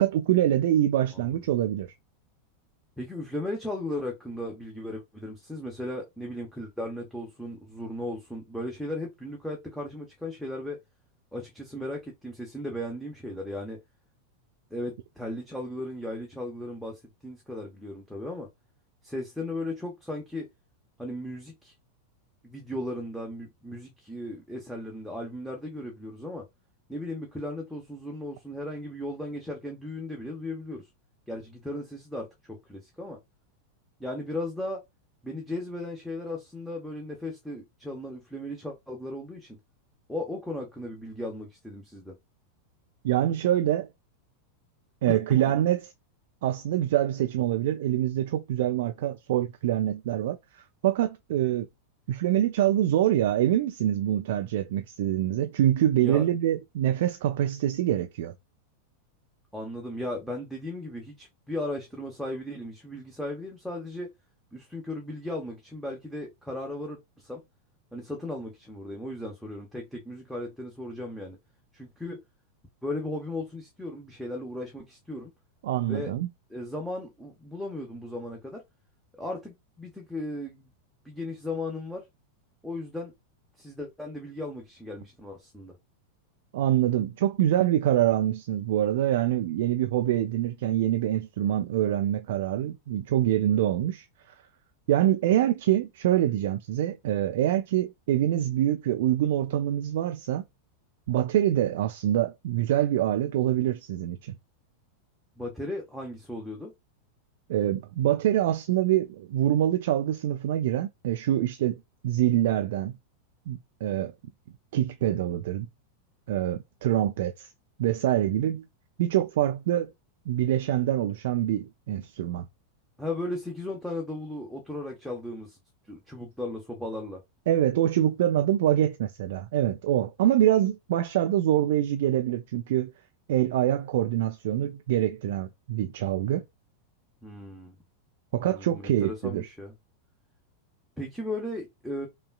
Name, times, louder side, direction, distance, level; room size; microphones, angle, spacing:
voice 1, 0.0-1.9 43.0-43.9 45.0-45.8 46.4-51.7 52.1-58.3 75.6-76.3 86.5-94.1 94.9-100.4 101.1-104.3 107.5-112.9 113.5-114.1 114.7-115.7 116.3-117.5 117.8-118.6 119.0-119.9 120.3-122.5 127.5-132.9 133.3-136.4 138.3-139.5, right 12 dB, 55° right, 0.4 m, -25 dB
voice 2, 3.0-10.8 11.3-13.8 14.7-18.5 19.0-20.5 21.0-21.7 22.4-26.5 26.9-30.9 31.3-33.2 34.0-34.9 35.2-39.6 40.1-42.1 45.1-45.6 56.0-56.2 59.5-64.1 64.5-67.4 67.9-71.4 71.7-72.2 72.8-75.3 75.9-76.1 76.5-78.6 79.2-80.7 81.0-82.1 82.6-83.1 83.6-85.7 105.4-106.7 123.0-125.6 125.9-127.2 137.2-137.7 138.4-139.7 141.0-142.1, left 1 dB, ahead, 0.9 m, -36 dB
5.2 x 2.3 x 2.3 m
figure-of-eight pair, 90°, 0 cm